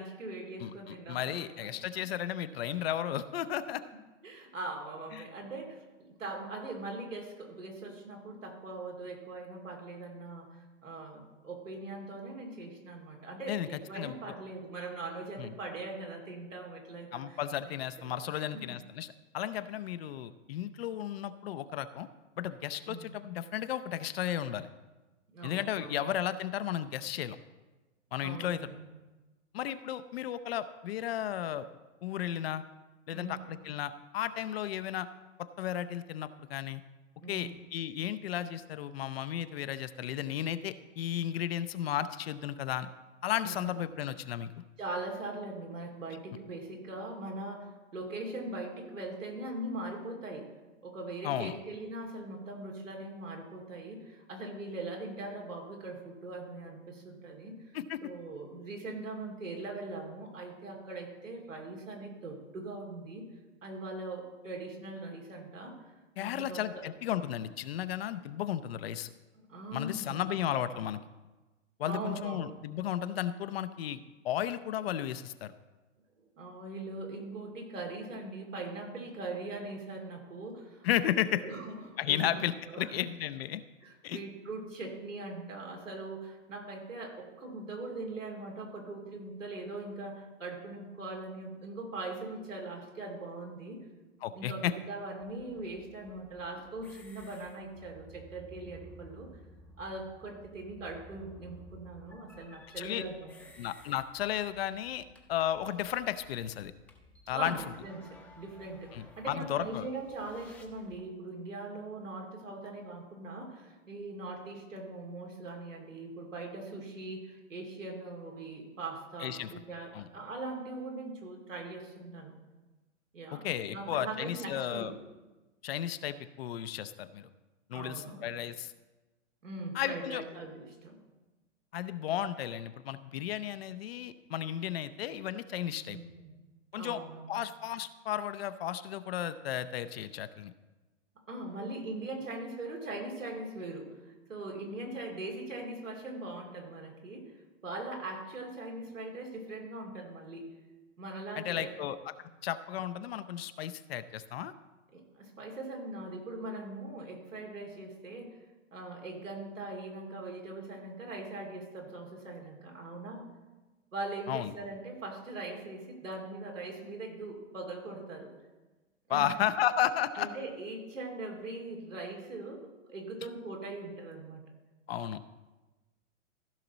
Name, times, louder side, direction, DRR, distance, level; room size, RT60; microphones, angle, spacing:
voice 1, 0.0-1.7 4.2-17.4 17.6-17.7 18.1-18.8 19.5-19.6 22.9-23.2 25.3-26.1 28.2-28.9 33.1-33.4 37.2-37.6 43.4-43.8 44.8-50.5 50.8-57.8 58.0-63.3 63.6-65.9 66.2-66.9 69.4-70.3 71.8-72.6 76.4-80.9 81.3-83.1 83.8-93.8 94.3-99.3 99.8-103.3 107.3-122.3 123.1-124.9 127.7-128.3 129.4-131.0 135.9-136.3 136.7-137.4 141.3-150.5 151.0-151.7 152.3-152.4 154.9-158.4 158.7-163.3 163.9-168.3 169.1-169.4 170.1-174.4, right 2 dB, 90° right, 0 dB, 2.5 m, -41 dB
voice 2, 0.6-3.8 5.1-5.3 13.5-13.7 13.9-14.2 15.4-15.5 17.1-22.1 22.4-24.7 25.4-27.4 28.1-28.7 29.5-31.7 32.0-32.6 33.1-35.1 35.4-36.8 37.3-42.9 43.2-44.5 51.2-51.6 57.7-58.0 66.2-69.1 69.7-71.0 71.8-75.5 80.8-81.4 82.0-83.6 84.0-84.2 94.2-94.7 102.8-103.0 103.6-106.7 107.3-107.6 108.9-109.9 119.2-119.5 119.9-120.1 123.3-124.9 125.6-127.3 127.7-128.7 129.7-130.2 131.7-136.0 136.7-137.0 137.3-140.5 151.4-152.1 152.4-154.5 164.3-164.5 169.1-170.3 174.9-175.2, left 11 dB, 55° left, 13 dB, 0.6 m, -34 dB
sound 1, 95.2-111.1, equal, 5° left, 0.7 m, -55 dB
15.0 x 5.9 x 4.0 m, 1.2 s
hypercardioid pair, 120°, 37 cm